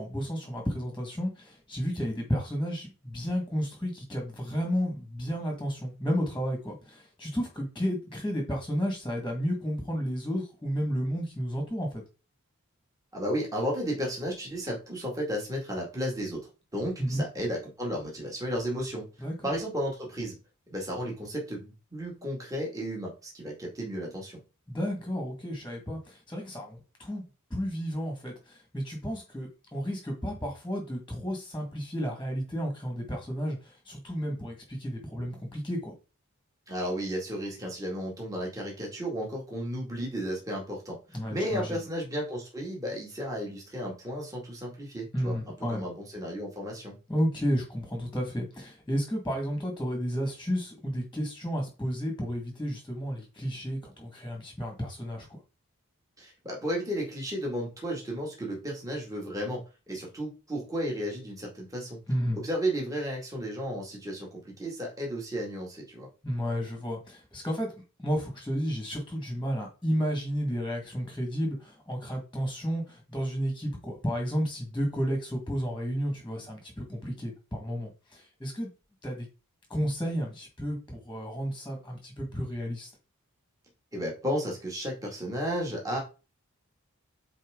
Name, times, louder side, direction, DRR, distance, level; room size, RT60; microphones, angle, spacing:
voice 1, 0.0-12.0 17.0-17.2 19.2-19.5 24.7-35.9 41.1-41.8 45.1-45.8 47.1-55.3 62.1-62.4 66.2-78.7 79.0-79.3 79.7-82.9, equal, 5° left, 1 dB, 1.7 m, -32 dB
voice 2, 13.1-19.0 19.4-20.4 20.7-24.4 36.7-45.4 45.7-46.9 56.2-59.6 59.9-62.0 62.3-66.1 83.9-86.0, equal, 15° right, -2 dB, 2.1 m, -33 dB
9.2 x 3.9 x 3.7 m, 0.32 s
head